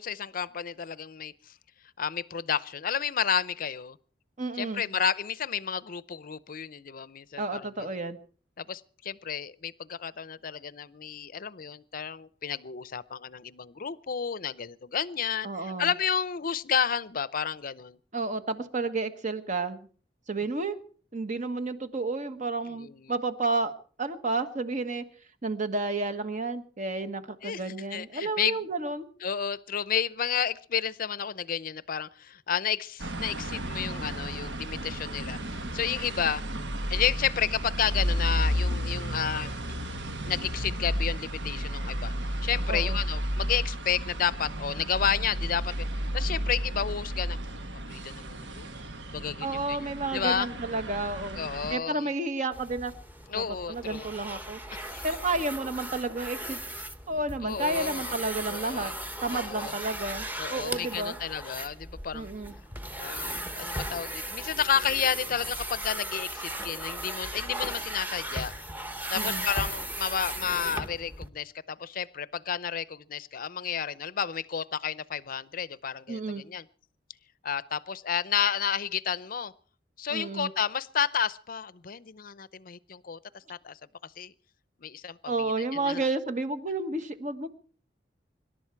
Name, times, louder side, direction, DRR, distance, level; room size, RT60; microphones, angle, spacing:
voice 1, 0.0-1.3 2.0-4.0 4.6-7.9 8.6-18.0 22.7-23.1 27.4-27.6 27.9-28.6 29.2-36.4 36.9-39.6 40.3-42.1 42.4-45.7 46.1-47.4 47.9-48.7 49.1-50.5 51.3-52.1 53.3-54.1 54.7-55.1 57.4-58.2 58.5-58.9 59.3-59.7 60.4-62.3 63.0-68.5 69.1-76.6 77.4-79.5 80.0-83.8 84.2-84.3 84.8-86.0, left 7 dB, 50° left, 18 dB, 0.6 m, -31 dB
voice 2, 4.4-4.8 7.4-8.2 15.4-15.9 18.1-19.8 20.3-20.8 21.1-23.7 24.0-25.0 25.4-29.1 42.7-43.0 49.4-51.4 51.7-52.9 53.3-54.6 55.0-56.6 57.1-58.9 59.2-61.1 62.1-62.5 69.1-69.4 76.1-76.4 80.1-80.5 85.3-87.5, right 2 dB, 45° right, 9 dB, 1.4 m, -31 dB
sound 1, 33.0-51.7, equal, 75° right, 1.4 m, -32 dB
sound 2, 52.5-71.3, right 1 dB, 10° right, 1.1 m, -37 dB
25.5 x 11.5 x 4.6 m, 0.44 s
head